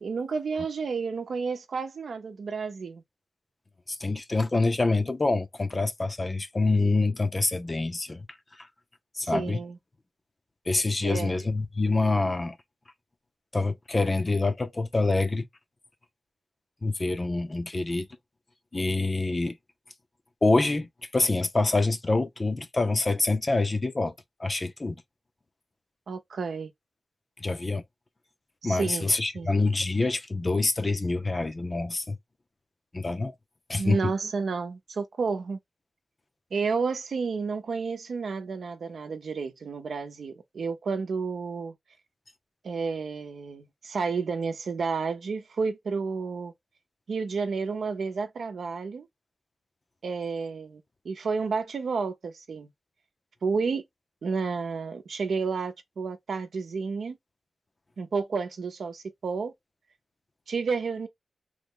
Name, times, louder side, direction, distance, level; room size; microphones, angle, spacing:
voice 1, 0.0-3.0 9.2-9.8 11.0-11.4 26.1-26.7 28.6-29.5 33.8-35.6 36.5-41.7 42.6-46.5 47.1-49.1 50.0-52.7 53.4-53.8 54.2-57.2 58.0-59.5 60.5-61.1, right 5 dB, 85° right, 0.7 m, -31 dB
voice 2, 3.9-8.3 8.6-8.7 9.1-9.6 10.7-12.6 13.5-15.4 16.8-18.1 18.7-19.6 20.4-24.1 24.4-25.0 27.4-27.8 28.6-32.2 32.9-33.3 33.7-34.1, left 3 dB, 30° left, 0.5 m, -26 dB
3.2 x 2.1 x 3.7 m
wide cardioid pair, 130°, 0 cm